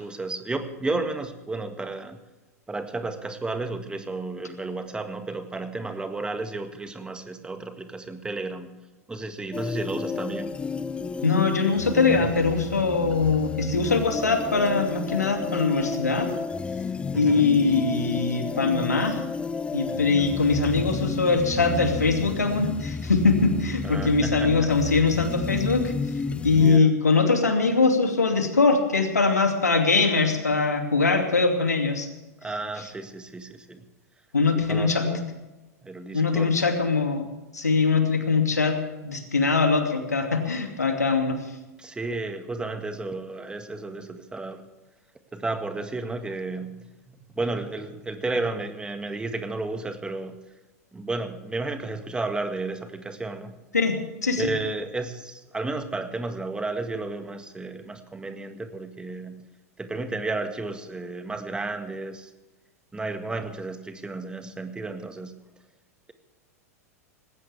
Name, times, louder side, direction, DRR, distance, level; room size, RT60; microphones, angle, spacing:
voice 1, 0.0-2.2 2.7-8.7 9.1-10.5 12.1-12.4 17.1-17.4 23.8-24.5 24.9-25.1 26.4-26.9 32.4-33.8 34.6-35.2 35.8-36.5 41.8-44.6 45.3-50.4 50.9-53.5 54.4-59.4 59.8-62.3 62.9-65.4, right 3 dB, 10° right, 8 dB, 1.8 m, -32 dB
sound 1, 9.5-26.8, left 4 dB, 10° left, 0.5 m, -32 dB
voice 2, 11.2-16.3 17.1-19.2 19.7-25.9 26.4-32.1 34.3-35.2 36.1-37.3 37.5-41.4 53.7-54.5, left 4 dB, 85° left, 4 dB, 2.6 m, -22 dB
19.5 x 17.5 x 3.6 m, 1.1 s
figure-of-eight pair, 95°, 9 cm